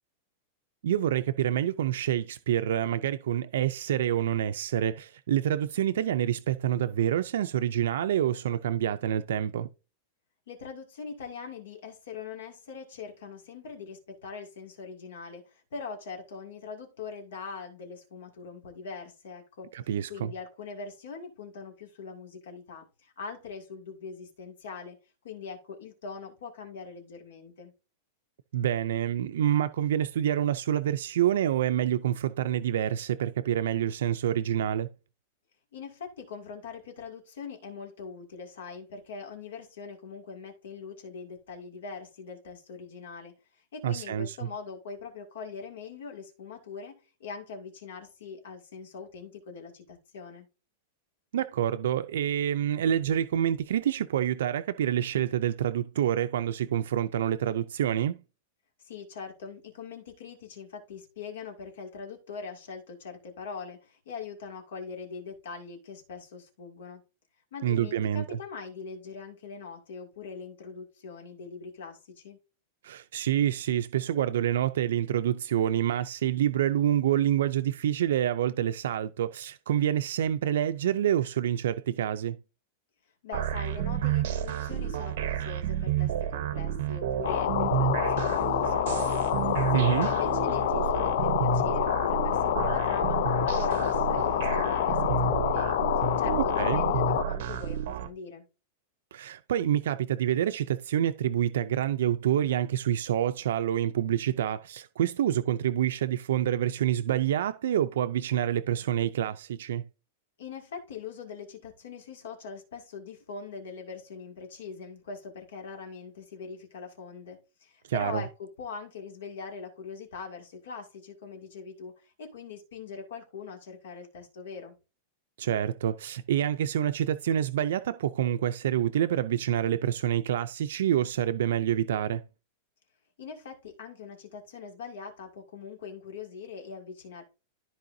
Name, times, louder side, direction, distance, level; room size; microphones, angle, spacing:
voice 1, 0.8-9.7 19.7-20.3 28.5-34.9 43.8-44.5 51.3-58.2 67.6-68.4 72.8-82.4 89.7-90.1 96.6-96.8 99.1-109.9 117.9-118.2 125.4-132.2, right 10 dB, 75° right, 0.4 m, -27 dB
voice 2, 10.5-19.7 20.1-25.0 25.2-27.7 35.7-50.5 58.8-67.0 67.5-72.4 83.2-98.4 110.4-124.7 133.2-137.2, left 5 dB, 75° left, 2.4 m, -42 dB
sound 1, 83.3-98.1, right 8 dB, 55° right, 1.0 m, -30 dB
sound 2, 87.2-97.2, left 12 dB, 50° left, 0.4 m, -27 dB
13.5 x 4.7 x 2.7 m
supercardioid pair, 180°, 0 cm